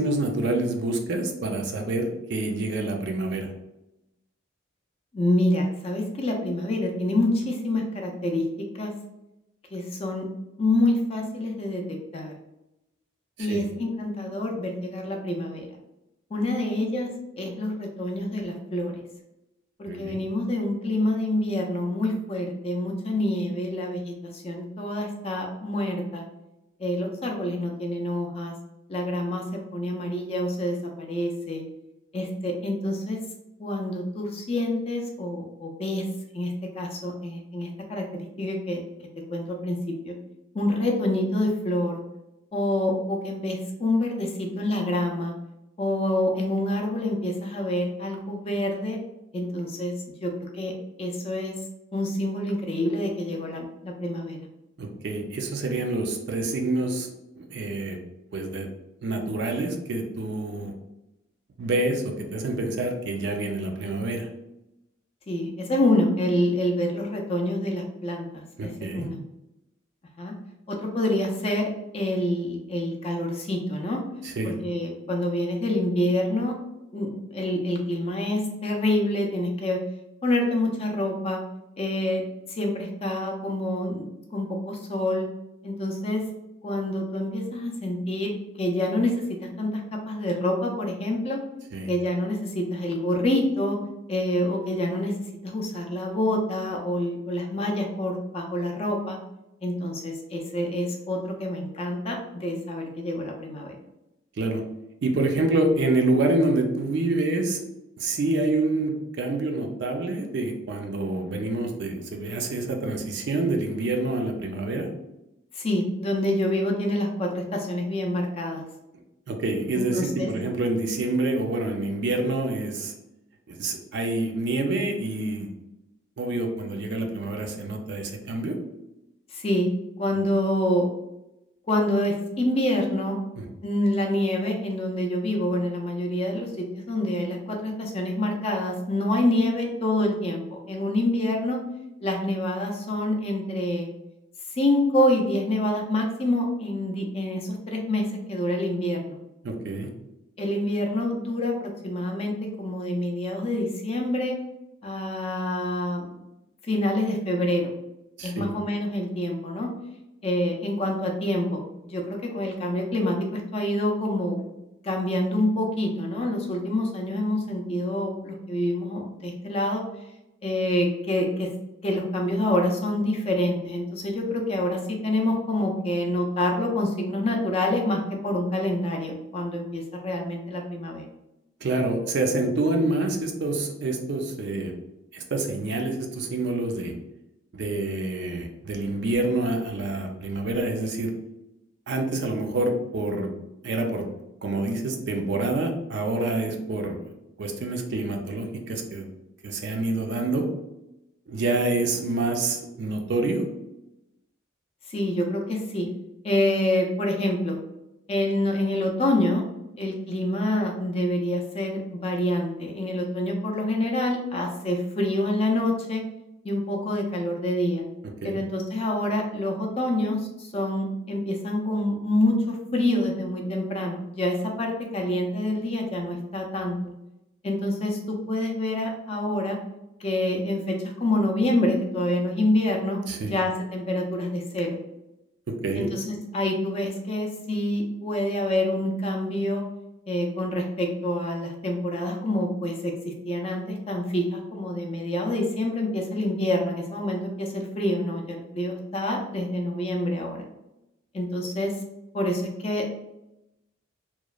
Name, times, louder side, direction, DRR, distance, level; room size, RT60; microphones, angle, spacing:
voice 1, 0.0-3.5 13.5-13.6 19.9-20.2 54.8-57.1 57.4-58.0 58.3-58.7 59.0-60.7 61.6-64.3 68.6-69.1 74.2-74.6 91.7-91.9 104.4-104.6 105.0-107.6 108.0-114.9 119.3-122.9 123.5-125.5 126.2-128.6 133.4-133.5 149.4-149.9 158.2-158.5 181.6-184.7 185.1-186.9 187.5-191.1 191.9-193.3 193.6-194.0 194.4-197.0 197.4-199.1 199.4-200.5 201.3-203.4 218.2-218.4 233.1-233.3 235.5-235.9, right 2 dB, 55° right, 3 dB, 0.4 m, -27 dB
voice 2, 5.1-8.4 8.8-8.9 9.7-10.3 10.6-12.3 13.4-15.7 16.3-17.1 17.4-18.9 19.8-26.2 26.8-28.5 28.9-31.6 32.1-33.2 33.6-36.0 36.3-38.8 39.3-40.1 40.5-42.0 42.5-45.3 45.8-49.0 49.3-49.9 50.2-50.7 51.0-51.5 51.9-54.4 65.3-69.2 70.2-70.3 70.7-74.0 74.4-76.5 76.9-79.8 80.2-81.4 81.8-82.2 82.5-85.3 85.6-86.2 86.6-91.4 91.9-93.8 94.1-95.1 95.4-99.2 99.6-103.8 115.5-118.6 119.7-120.3 129.3-129.7 130.0-130.9 131.7-133.2 133.6-141.6 142.0-143.9 144.5-149.2 150.4-154.4 154.8-156.1 156.6-157.7 158.2-159.7 160.2-164.4 164.8-169.8 170.4-171.5 171.8-181.1 204.9-205.9 206.2-207.6 208.1-209.4 209.8-216.0 216.4-217.8 218.2-226.8 227.4-229.6 230.0-234.8 235.7-239.6 240.1-250.4 251.1-251.7 252.1-252.8, left 1 dB, 30° left, 1 dB, 0.3 m, -27 dB
2.9 x 2.0 x 2.3 m, 0.91 s
head